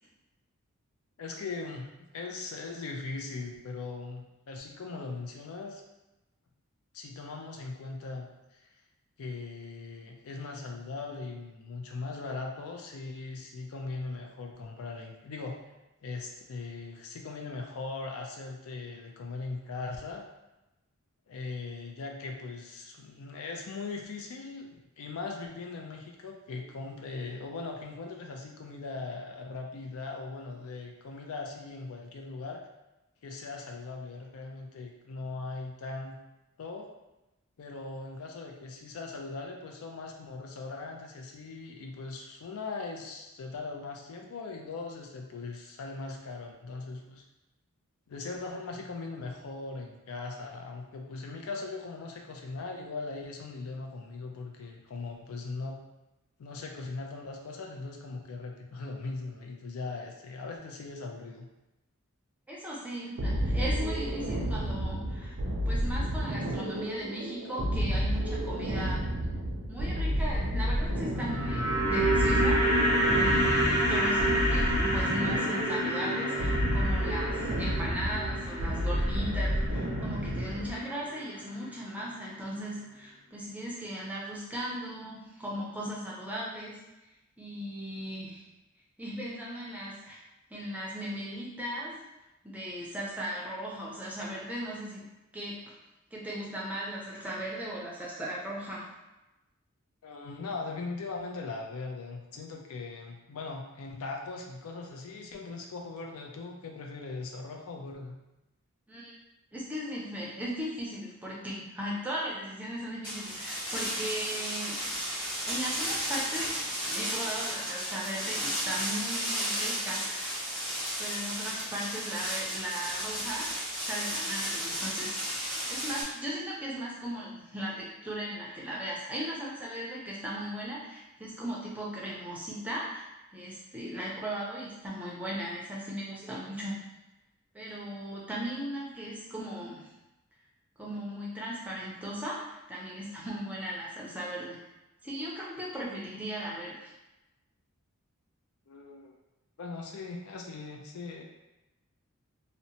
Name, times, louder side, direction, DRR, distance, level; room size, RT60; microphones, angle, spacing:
voice 1, 1.2-5.8 6.9-8.6 9.2-15.6 16.0-20.3 21.3-32.6 33.2-36.2 36.6-36.9 37.6-47.2 48.1-55.8 56.4-61.5 100.0-108.2 148.7-149.1 149.6-151.2, left 3 dB, 75° left, 1 dB, 0.4 m, -39 dB
voice 2, 62.5-65.4 65.7-69.1 69.7-86.8 87.4-88.4 89.0-90.2 90.5-92.0 92.4-95.1 95.3-95.6 96.1-98.9 108.9-109.1 109.5-114.8 115.4-116.6 116.9-120.4 121.0-123.5 123.8-133.1 133.3-136.8 137.5-139.9 140.8-144.6 145.0-146.9, equal, 5° right, -5 dB, 0.5 m, -37 dB
sound 1, 63.2-80.8, equal, 65° right, 0.5 m, -31 dB
sound 2, 71.1-81.3 81.6-81.7, equal, 55° left, 1.0 m, -29 dB
sound 3, 113.0-126.0, equal, 20° left, 1.2 m, -34 dB
2.7 x 2.1 x 2.7 m, 0.99 s
head